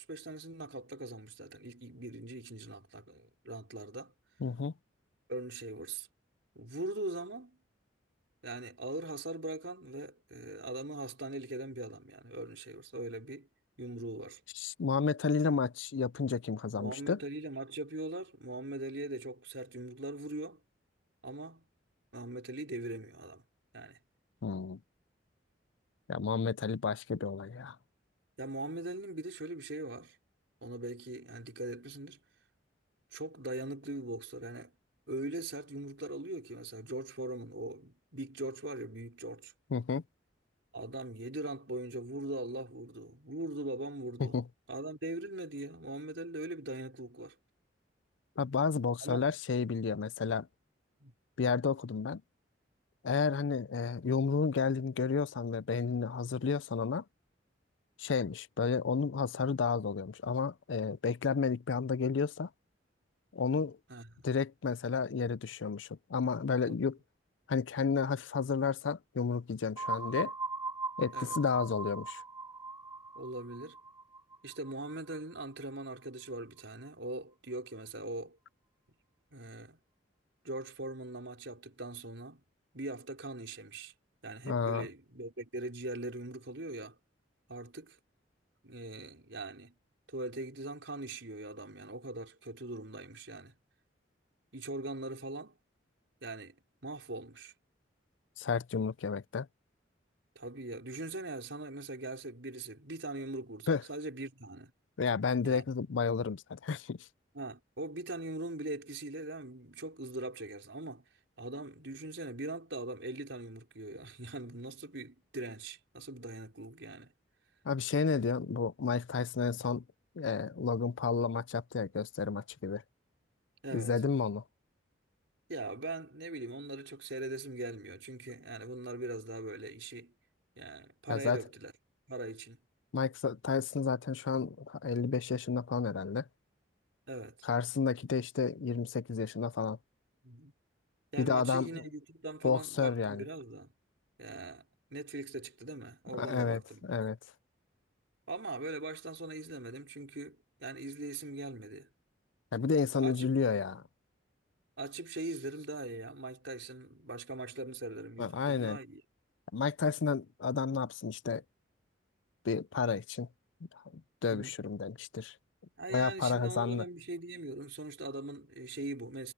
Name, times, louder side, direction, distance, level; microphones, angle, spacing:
voice 1, 0.0-4.1 5.3-6.1 6.5-7.6 8.4-13.5 13.8-14.4 16.8-20.6 21.2-21.6 22.1-23.4 23.7-24.0 28.4-30.2 30.6-32.2 33.1-34.7 35.1-39.5 40.7-44.4 44.7-47.3 49.0-49.2 51.0-51.1 63.9-64.3 66.6-66.8 70.1-70.2 71.1-71.4 73.1-73.8 74.4-78.4 79.3-79.8 80.4-82.4 82.7-83.9 84.2-87.0 87.5-88.0 88.6-89.7 90.1-93.5 94.5-95.6 96.2-96.5 96.8-97.5 100.3-104.7 105.4-105.7 107.3-111.0 111.4-117.1 123.6-123.9 125.5-130.1 130.6-131.7 132.1-132.6 137.1-137.4 140.2-140.5 141.1-143.7 144.2-144.6 144.9-147.0 148.3-151.9 153.0-153.3 154.8-159.0 164.3-164.5 165.8-169.3, right 2 dB, 80° right, 4.8 m, -41 dB
voice 2, 4.4-4.7 14.6-17.2 24.4-24.8 26.1-27.8 39.7-40.0 44.2-44.4 48.4-50.5 51.4-52.2 53.0-57.0 58.0-62.5 63.3-63.8 64.2-67.0 67.5-70.3 71.0-72.2 84.5-84.9 98.4-99.5 103.7-103.8 105.0-107.0 117.6-119.8 120.2-122.8 123.7-124.4 131.1-131.4 132.9-136.2 137.4-139.8 141.2-141.7 142.4-143.2 146.2-146.6 146.9-147.2 152.5-153.8 158.2-158.8 159.5-161.4 162.4-163.3 163.7-163.8 164.2-165.3 165.9-166.8, left 5 dB, 85° left, 0.5 m, -31 dB
sound 1, 69.8-75.4, right 3 dB, 15° right, 2.2 m, -40 dB
head